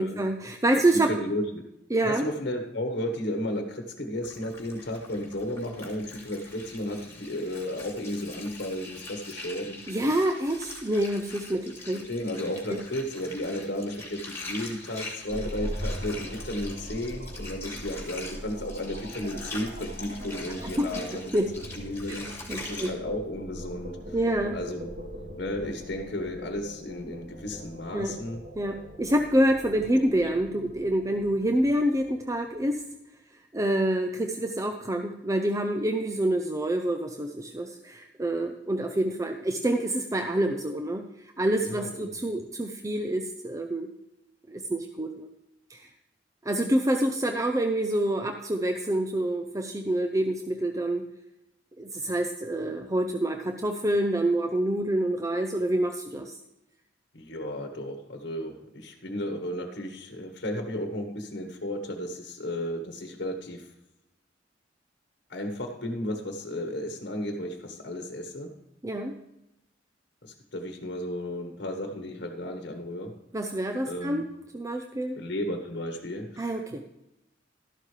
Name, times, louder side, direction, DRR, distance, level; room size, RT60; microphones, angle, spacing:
voice 1, 0.0-1.1 1.9-2.3 9.9-12.0 12.7-12.8 20.8-20.9 21.3-21.5 22.1-22.2 22.5-22.9 24.1-24.6 27.9-28.2 28.6-32.8 33.5-43.9 44.5-45.3 45.7-45.9 46.4-51.1 51.8-56.4 68.8-69.2 73.3-74.2 74.5-75.2 76.4-76.8, right 1 dB, 20° right, 5 dB, 0.6 m, -27 dB
voice 2, 0.9-1.6 2.0-9.8 12.1-21.3 21.8-22.3 22.6-24.2 24.5-24.9 25.4-28.4 41.6-42.2 57.1-63.7 65.3-68.5 70.2-73.1 73.8-74.2 75.1-76.5, left 1 dB, 60° left, 5 dB, 1.3 m, -34 dB
Water, 4.2-22.9, left 2 dB, 15° left, 2.5 m, -43 dB
sound 1, 15.3-32.5, equal, 55° right, 4.6 m, -41 dB
12.5 x 12.0 x 3.3 m, 0.91 s
head